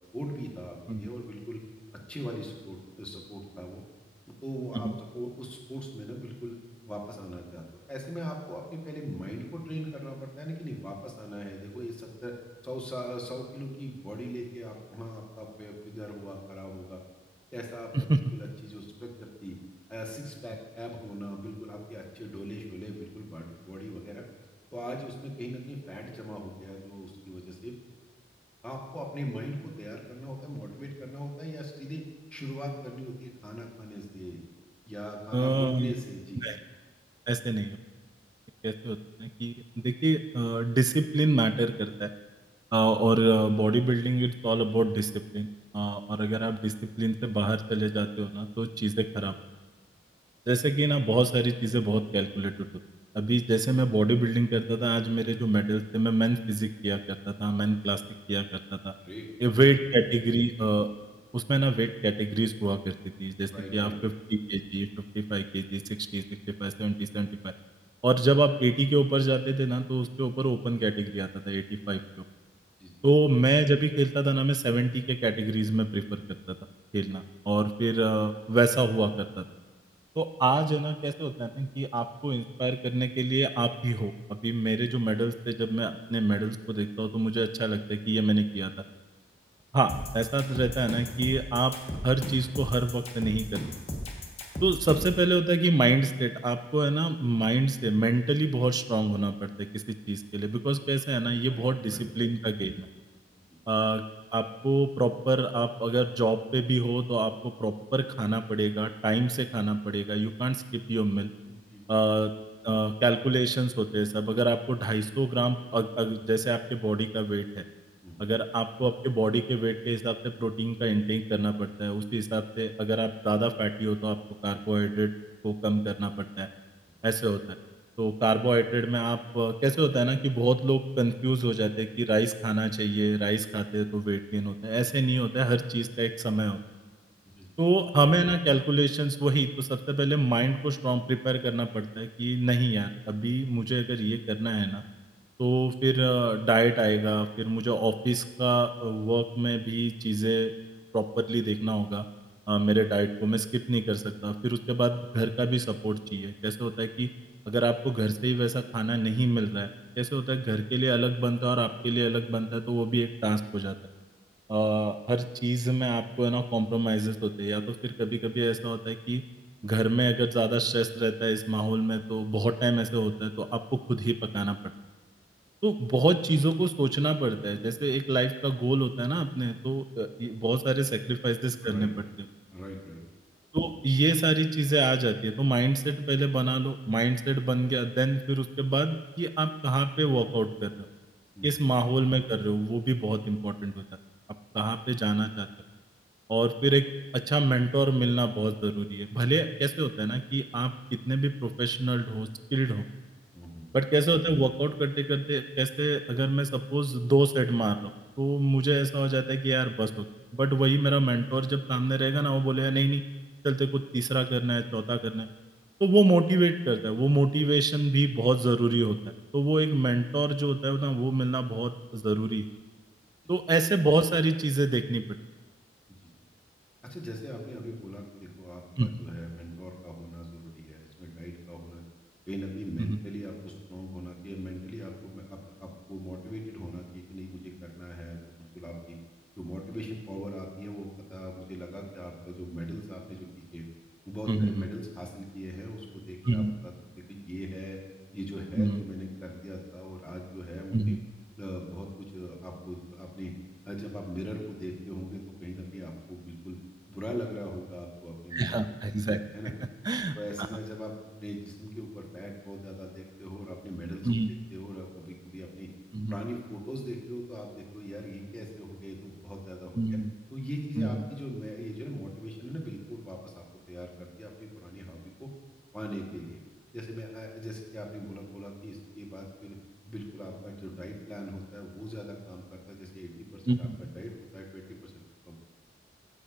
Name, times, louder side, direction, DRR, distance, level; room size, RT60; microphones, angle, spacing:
voice 1, 0.1-1.6 2.1-3.8 4.3-6.5 6.9-12.3 12.6-17.0 17.5-19.5 19.9-24.2 24.7-27.7 28.6-32.0 32.3-34.4 34.9-36.4 59.0-59.3 60.0-60.1 63.4-64.2 72.8-72.9 101.5-101.6 101.9-102.0 111.5-111.8 118.0-118.3 137.3-137.5 180.8-180.9 181.6-181.9 182.5-183.0 191.4-191.5 203.3-203.7 226.8-228.0 228.4-231.8 232.3-239.0 239.4-243.3 243.5-243.6 244.0-246.7 247.1-247.8 248.1-251.0 251.4-253.3 253.6-256.6 256.9-258.6 258.8-259.5 260.1-260.9 261.2-264.1 264.5-265.7 266.1-269.8 270.3-275.3 275.7-276.4 276.7-279.6 279.9-284.9 285.3-285.4, equal, 5° left, -1 dB, 1.3 m, -40 dB
voice 2, 35.3-35.9 36.4-36.6 37.3-37.8 38.6-39.5 39.8-42.1 42.7-45.5 45.7-49.3 50.5-52.5 53.1-58.0 58.3-58.9 59.4-60.9 61.3-62.9 63.2-64.9 65.1-65.8 66.1-66.2 66.6-67.5 68.0-72.0 73.0-76.2 76.5-76.6 76.9-79.4 80.2-88.7 89.7-91.7 92.0-93.6 94.6-102.9 103.7-104.0 104.3-111.3 111.9-112.3 112.6-117.6 118.2-124.2 124.4-125.1 125.4-126.5 127.0-127.4 128.0-136.6 137.6-144.8 145.4-150.5 150.9-152.1 152.5-157.1 157.5-159.7 160.0-163.7 164.5-169.2 169.6-173.6 173.9-174.6 175.6-181.9 183.5-190.7 191.4-193.8 194.5-195.5 196.3-196.9 197.1-200.7 201.1-202.8 203.7-207.8 208.2-210.1 210.3-213.0 213.4-215.3 215.8-219.0 219.3-222.5 223.3-225.0 228.8-228.9 232.8-233.0 244.3-244.7 246.3-246.5 248.6-248.8 250.7-251.0 258.3-259.2 259.9-260.5 264.0-264.3 265.9-266.1 269.8-270.1 270.8-271.0 283.5-283.8, right 2 dB, 20° right, 11 dB, 0.4 m, -26 dB
sound 1, 89.9-95.2, left 1 dB, 35° left, 1.3 m, -35 dB
15.5 x 9.6 x 2.5 m, 1.3 s
head